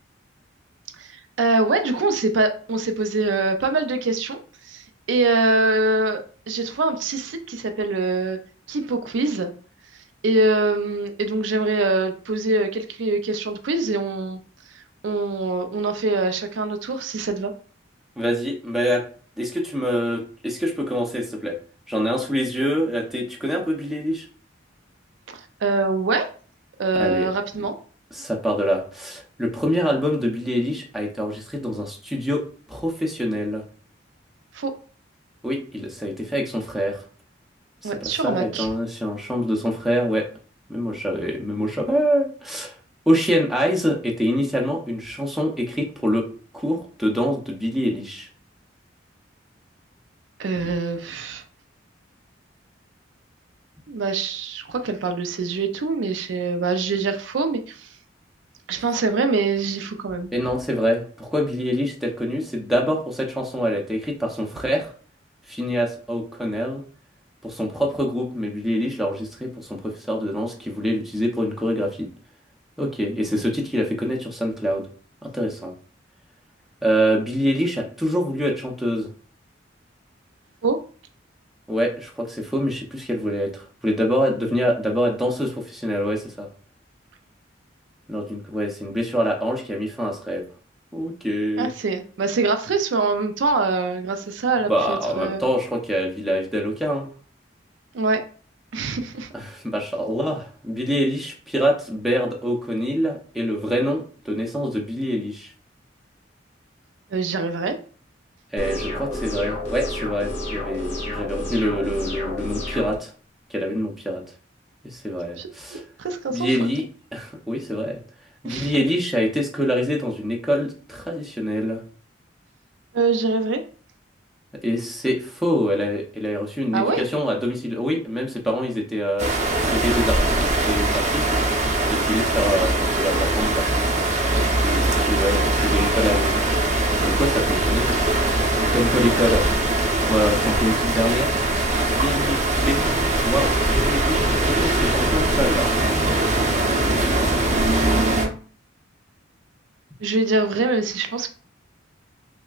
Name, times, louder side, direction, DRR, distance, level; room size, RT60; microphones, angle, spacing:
voice 1, 1.4-4.4 4.6-8.4 8.7-9.5 10.2-14.4 14.7-17.5 25.6-26.3 26.8-27.7 34.5-34.7 37.8-38.7 50.4-51.4 53.9-57.9 58.7-60.3 80.6-80.8 91.6-95.4 97.9-98.2 98.7-99.3 107.1-107.8 115.4-116.5 118.4-118.8 122.9-123.6 126.7-127.0 139.0-139.2 147.5-148.3 150.0-151.3, right 3 dB, 80° right, 7 dB, 0.5 m, -24 dB
voice 2, 18.2-19.0 19.4-21.6 21.9-24.3 27.0-27.3 28.1-32.4 32.7-33.6 35.4-37.0 37.8-40.3 40.7-42.7 43.1-46.3 46.5-48.3 60.3-64.9 65.5-66.8 67.4-72.1 72.8-74.9 75.2-75.7 76.8-79.1 81.7-86.5 88.1-90.4 90.9-91.7 94.7-97.1 99.3-105.5 108.5-113.1 113.5-114.2 114.8-115.8 116.3-116.8 117.1-118.0 118.4-121.8 124.6-129.3 129.6-131.3 131.9-133.9 134.6-136.5 137.0-138.0 138.7-139.5 140.1-143.0 143.2-145.7, equal, ahead, -1 dB, 0.7 m, -25 dB
sound 1, 108.6-113.0, left 1 dB, 35° left, 1.3 m, -30 dB
sound 2, 129.2-148.3, right 1 dB, 40° right, 0.7 m, -21 dB
5.8 x 2.1 x 2.4 m, 0.41 s
head